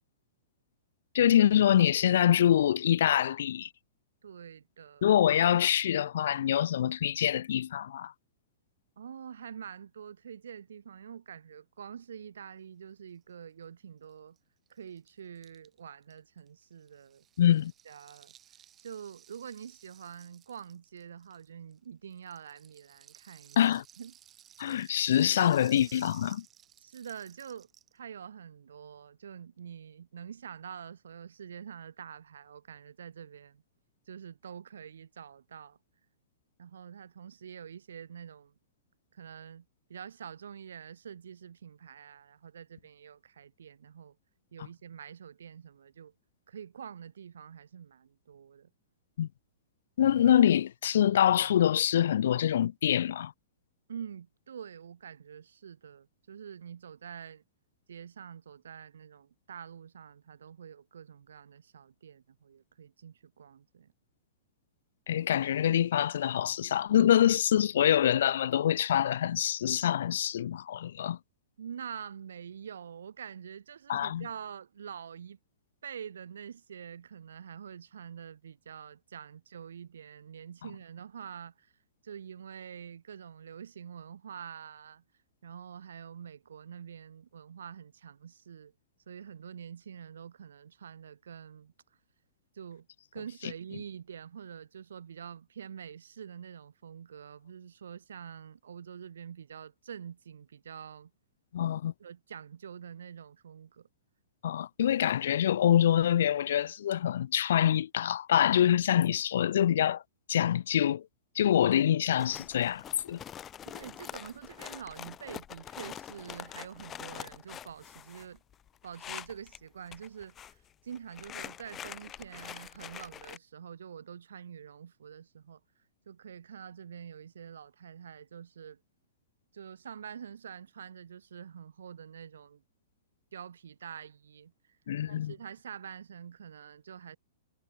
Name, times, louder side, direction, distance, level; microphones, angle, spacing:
voice 1, 1.1-3.7 5.0-8.1 17.4-17.7 23.6-23.8 24.6-26.4 49.2-49.3 50.0-53.3 65.1-71.2 73.9-74.3 101.5-101.9 104.4-110.0 110.3-111.0 111.3-113.2 134.9-135.3, left 10 dB, 65° left, 0.6 m, -25 dB
voice 2, 4.2-5.1 9.0-14.4 14.7-17.2 17.8-18.3 18.8-23.6 24.0-24.1 26.8-27.7 27.9-33.6 34.1-35.8 36.6-38.5 39.1-44.1 44.5-46.1 46.5-48.7 53.9-57.4 57.9-63.9 71.6-75.4 75.8-81.7 82.0-85.0 85.4-88.7 89.1-91.7 92.5-92.9 93.1-101.1 102.0-103.9 113.6-118.4 118.8-125.6 126.1-128.8 129.5-132.6 133.3-134.5 135.1-137.2, right 8 dB, 75° right, 3.3 m, -46 dB
Rattle (instrument), 14.1-14.2 14.4-14.5 14.7-21.8 22.1-28.0, right 11 dB, 25° right, 6.3 m, -57 dB
sound 1, 112.2-119.6 119.9-120.6 120.9-123.4, left 10 dB, 25° left, 3.0 m, -45 dB
hypercardioid pair, 115°, 0 cm